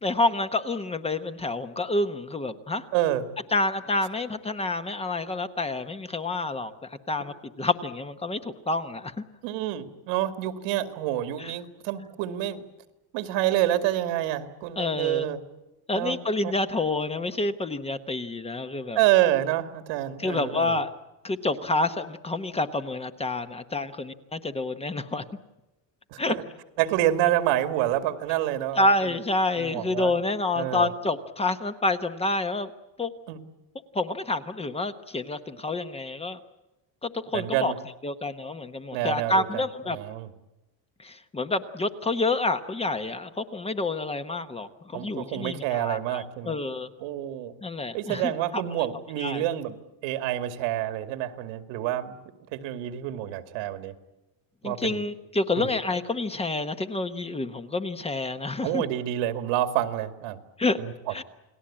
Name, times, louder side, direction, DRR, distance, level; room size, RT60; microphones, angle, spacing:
voice 1, 0.0-2.9 3.5-9.1 11.4-11.5 14.8-15.3 15.9-19.0 20.2-20.9 21.2-25.2 26.2-26.3 28.7-32.7 33.0-33.1 33.9-36.4 37.0-37.7 38.0-40.0 41.0-46.9 47.6-48.6 49.2-49.4 54.6-58.8 60.6-60.8 61.1-61.2, left 2 dB, 15° left, 10 dB, 0.9 m, -28 dB
voice 2, 2.9-3.3 9.4-12.7 13.1-15.4 15.9-16.5 18.9-20.8 26.1-26.4 26.8-29.2 29.6-30.1 30.5-30.9 33.3-33.4 37.3-37.8 38.9-39.6 39.9-40.3 44.9-46.5 47.0-47.5 47.9-52.2 52.5-53.9 54.6-55.0 55.6-55.7 58.6-60.4 60.8-61.2, right 13 dB, 85° right, 10 dB, 2.4 m, -28 dB
29.5 x 19.5 x 8.7 m, 0.99 s
cardioid pair, 170°, 45 cm